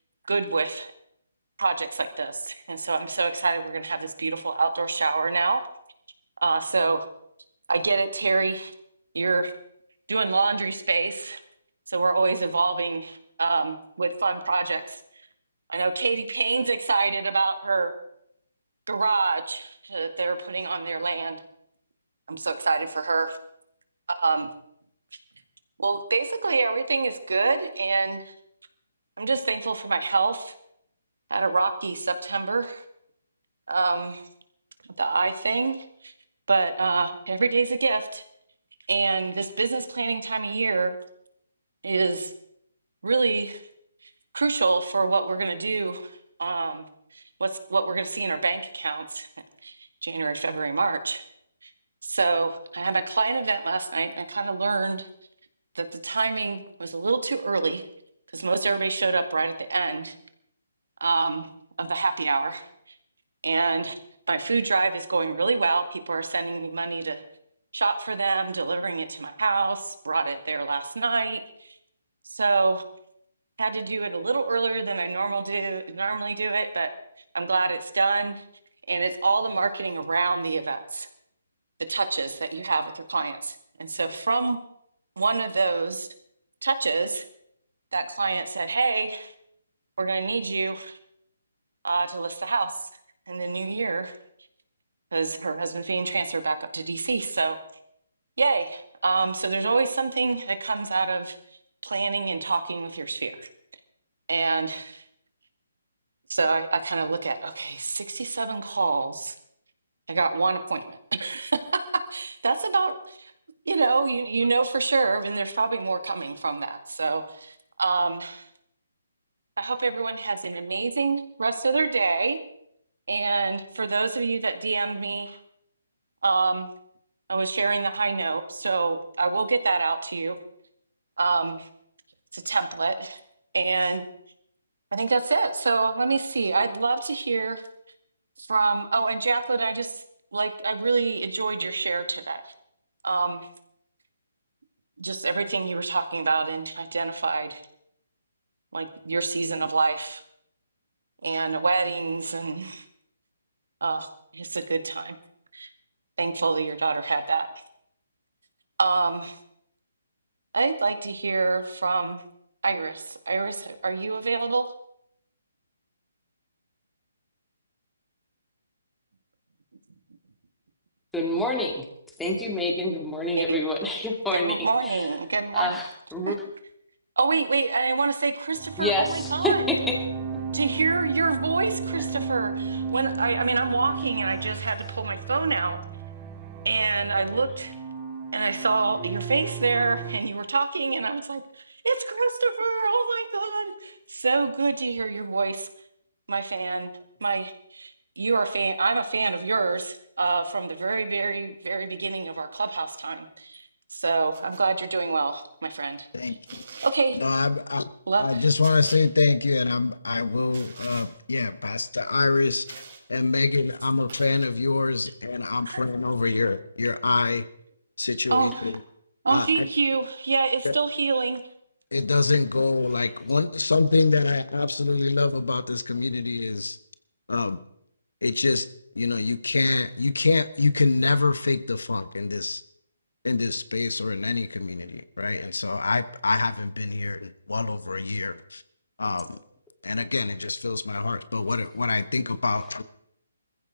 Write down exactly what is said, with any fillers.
good with projects like this. And so I'm so excited we're gonna have this beautiful outdoor shower now. Uh, so I get it, Terry, you're doing laundry space. So we're always evolving um, with fun projects. I know Katie Payne's excited about her garage that they're putting on their land. I'm so excited for her. Um, well, basically everything is good, and I'm just thankful for my health. I had a rocky September um, with the eye thing, but uh, every day's a gift. And this business planning time of year is really crucial for what we're gonna do, um, what's what we're gonna see in our bank accounts, January, February, March. So I had my client event last night, and I kind of learned that the timing was a little too early because most everybody showed up right at the end um, of the happy hour. And my food drive is going really well. People are sending me money to shop for them, delivering it to my house, brought it there last night. So I had to do it a little earlier than I normal do, normally do it, but I'm glad it's done. And it's all the marketing around the events, the touches that you have with your clients. And so from one of those touches, that client said, hey, we're gonna need you uh, to list the house in the new year because her husband's being transferred back up to D C. So yay. Um, so there's always something that comes out of planning and talking with your sphere. And so I, I kind of look at, okay, sixty-seven calls. I got one appointment. That's about, you know, you, you know for sure, and there's probably more coming from that. So um, I hope everyone has an amazing rest of their day. And for those of you that D M'd me, um, I was sharing the high note, so I will get that out to you. Um, it's a template, and I think that's it. So let me see. I'd love to hear from, oh, and Jacqueline, I just, like, I really enjoyed your share today. Um, just everything you were talking about and identified, like your season of life and weddings, and uh, it's a good time. Thankfully, your daughter had that. Um, I'd like to hear from Iris. Iris, are you available? Good morning. Thank you, Megan. Good morning, everyone. Good morning. Good morning. Good morning. Uh, oh, wait, wait. I want to say, Christopher, yes. Oh my God. To hear your voice, Christopher. When I, I mean, I'm walking and I just had to pull my phone out, and I looked and I saw your face there, and you were talking, and I was like, it's Christopher. Oh my God. So good to hear your voice, my fan. My, you are a fan. I'm a fan of yours. Uh, from the very, very, very beginning of our clubhouse time. So I'm glad you're doing well, my friend. Thank you. Okay. No, I'm, I'm, I just want to say thank you, and I'm, I will, uh, yeah, Pastor Iris and Megan, I'm a fan of yours, and I'm praying over your, your eye situation. Oh, oh uh, thank you. Yeah, it's still healing. It doesn't go like one, something that I absolutely love about this community is, um, it just, you know, you can't, you can't, you can never fake the funk in this, in this space or in any community, right? And so I, I haven't been here in well over a year, um, and again, it just fills my heart. But what, what I think about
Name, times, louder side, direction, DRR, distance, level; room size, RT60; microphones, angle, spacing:
voice 1, 0.3-0.9 1.6-5.6 6.4-7.1 7.7-8.7 9.1-9.5 10.1-11.4 11.9-15.0 15.7-17.9 18.9-21.4 22.3-23.4 24.1-24.5 25.8-28.3 29.2-30.5 31.3-32.8 33.7-34.3 35.0-35.8 36.0-36.1 36.5-38.2 38.9-41.0 41.8-42.3 43.0-43.6 44.3-46.1 46.4-46.9 47.1-49.3 49.6-49.8 50.0-51.2 52.0-55.1 55.8-57.8 58.3-60.1 61.0-61.5 61.8-62.7 63.4-63.9 64.3-67.2 67.7-71.4 72.3-72.8 73.6-76.9 77.3-78.4 78.9-81.1 81.9-84.6 85.2-86.1 86.6-87.2 87.9-89.3 90.0-91.0 91.8-92.9 93.3-94.2 95.1-97.6 98.4-101.3 101.8-103.5 104.3-105.0 106.3-109.3 110.1-113.3 113.7-118.4 119.6-122.4 123.1-125.4 126.2-126.7 127.3-130.4 131.2-131.7 132.3-133.2 133.5-134.1 134.9-137.6 138.5-140.0 140.3-142.5 143.0-143.5 145.0-147.6 148.7-150.2 151.2-152.8 153.8-154.1 154.3-155.2 155.5-155.7 156.2-157.5 158.8-159.4 160.5-162.2 162.6-164.6 173.4-173.6 174.3-175.8 176.3-176.4 177.2-179.6 180.5-185.8 186.6-187.7 188.3-195.7 196.3-196.9 197.2-197.9 198.2-206.3 206.8-207.2 208.1-208.2 215.7-215.8 218.3-218.7 219.2-221.4, right 4 dB, 75° right, 8 dB, 2.1 m, -26 dB
voice 2, 171.1-171.8 172.2-175.0 175.5-176.4 178.8-179.9, left 1 dB, 5° left, -1 dB, 2.6 m, -27 dB
sound 1, 178.5-190.2, right 6 dB, 20° right, 2.0 m, -34 dB
sound 2, 204.3-204.6 206.5-207.0 208.6-209.0 210.5-211.1 212.6-213.0 214.1-214.5, right 5 dB, 50° right, 4.6 m, -43 dB
voice 3, 207.1-207.8 208.2-212.8 213.1-217.5 218.0-218.8 219.3-219.7 220.6-220.7 221.9-226.8 227.3-227.6 228.2-228.7 228.9-232.6 233.2-238.6 239.0-239.4 239.8-242.8, left 3 dB, 80° left, 14 dB, 1.1 m, -25 dB
21.5 x 15.0 x 3.9 m, 0.71 s
figure-of-eight pair, 145°, 0 cm